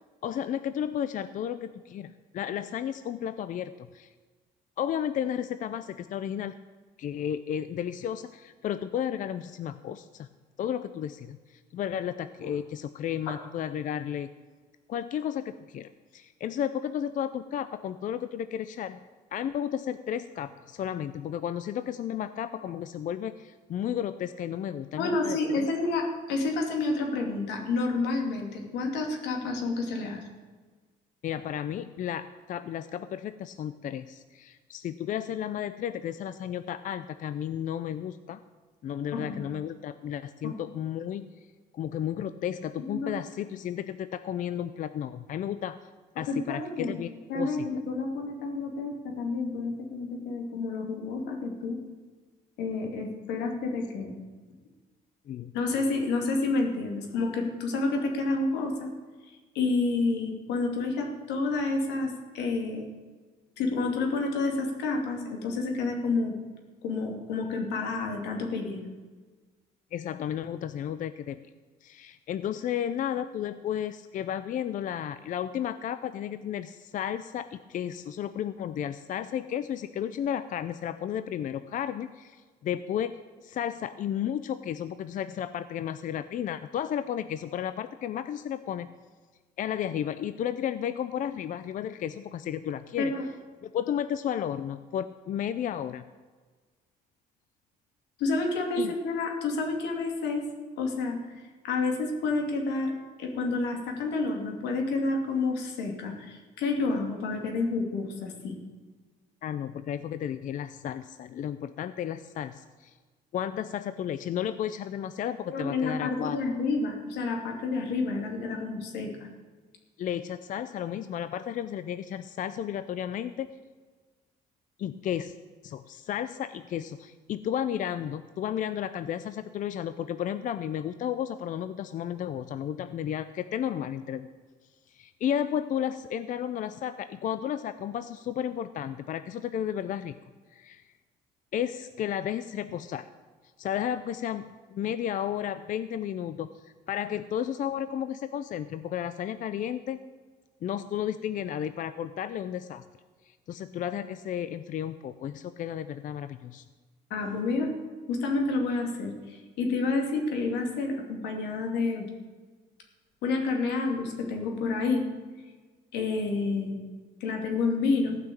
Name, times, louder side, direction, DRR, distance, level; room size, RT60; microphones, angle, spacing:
voice 1, 0.2-4.1 4.8-6.6 7.0-10.3 10.6-14.3 14.9-19.0 19.3-25.7 31.2-38.4 38.8-41.3 41.7-45.8 46.2-47.1 47.3-47.7 55.3-55.5 69.9-71.4 71.8-88.9 89.6-93.1 93.7-96.0 98.8-98.9 109.4-113.0 113.3-116.4 120.0-123.5 124.8-125.4 125.6-134.3 134.9-140.2 140.5-140.9 141.5-143.1 143.6-150.0 150.6-152.8 153.2-156.6, left 10 dB, 50° left, 12 dB, 0.5 m, -33 dB
voice 2, 25.0-30.2 39.1-39.4 40.4-40.5 42.8-43.1 46.3-47.0 47.3-51.8 52.6-54.1 55.5-58.9 59.5-62.9 63.6-66.3 66.8-68.9 93.0-93.2 98.2-100.4 100.8-101.4 101.6-102.9 103.2-108.6 115.5-119.3 157.1-157.7 158.1-162.0 163.2-165.0 165.9-166.8 167.2-168.2, left 3 dB, 85° left, 2 dB, 2.6 m, -29 dB
15.0 x 6.1 x 8.6 m, 1.4 s
cardioid pair, 110°, 17 cm